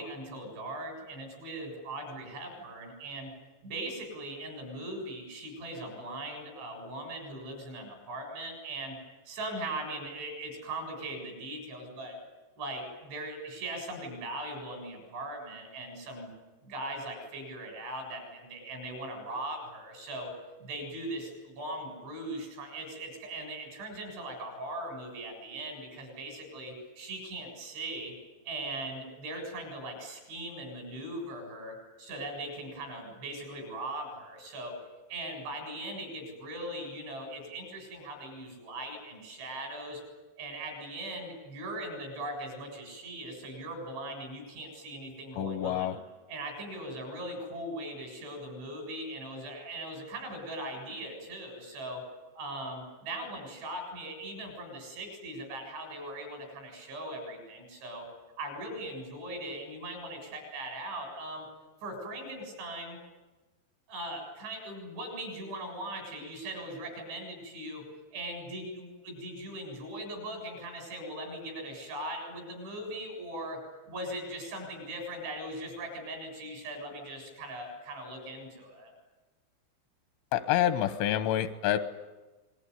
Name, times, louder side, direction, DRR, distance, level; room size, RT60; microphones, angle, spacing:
voice 1, 0.0-3.3 3.6-9.0 9.3-12.2 12.6-16.3 16.6-20.3 20.6-28.1 28.5-34.7 35.1-40.0 40.4-45.9 46.3-52.0 52.4-58.0 58.4-61.5 61.8-63.0 63.9-67.8 68.1-73.6 73.9-78.9, right 1 dB, 75° right, 3 dB, 9.6 m, -40 dB
voice 2, 45.3-46.0 80.3-81.8, left 11 dB, 85° left, 10 dB, 3.5 m, -27 dB
27.5 x 22.0 x 9.6 m, 1.2 s
omnidirectional pair, 5.3 m